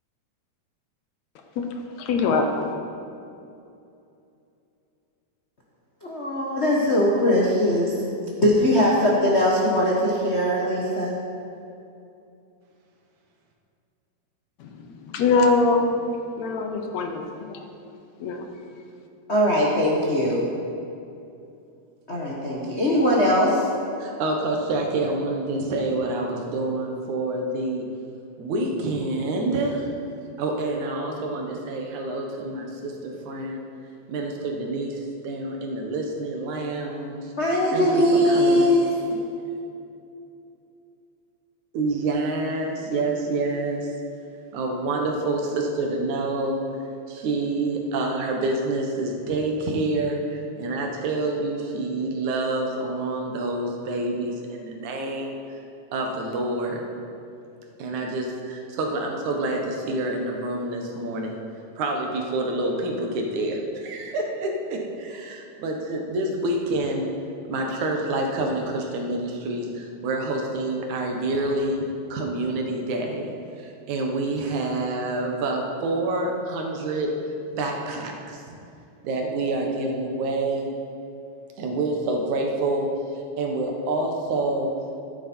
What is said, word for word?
听久了。Oh, that's so precious. Did you have something else you wanted to share, Lisa? No, no, I just wanted to say that. No. All right, thank you. All right, thank you. Anyone else? Oh, Coach Jackie, I wanted to say what I was doing for the weekend. Oh, and I also wanted to say hello to my sister friend, Minister Denise, down in the listening lounge. Hi, Thank Denise. you for coming in. Yes, yes, yes. A wonderful sister to know. She, uh, her business is daycare, and I tell you, she loves on those babies in the name of the Lord. And I just so glad I'm so glad to see her in the room this morning. Probably before the little people get there. But this weekend, my church, Life Covenant Christian Ministries, we're hosting our yearly community day. And we have uh, four hundred backpacks that we are giving away. And we're so grateful. And we're also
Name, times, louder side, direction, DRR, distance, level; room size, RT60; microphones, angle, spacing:
voice 1, 2.0-2.7 14.6-17.7 18.2-18.5, left 3 dB, 70° left, 4 dB, 2.1 m, -23 dB
voice 2, 6.0-8.0 8.4-11.2 19.3-20.5 22.1-23.7 37.4-38.8, equal, 50° left, -4 dB, 0.8 m, -21 dB
voice 3, 24.0-27.9 28.4-29.9 30.4-33.6 34.1-37.3 37.7-38.7 41.7-43.9 44.5-46.6 47.1-55.4 55.9-56.8 57.8-61.4 61.8-67.1 67.5-71.8 72.1-77.1 77.5-78.6 79.0-80.7 81.6-82.9 83.4-84.7, right 2 dB, 80° right, 1 dB, 2.7 m, -27 dB
13.0 x 10.0 x 4.5 m, 2.6 s
omnidirectional pair, 3.4 m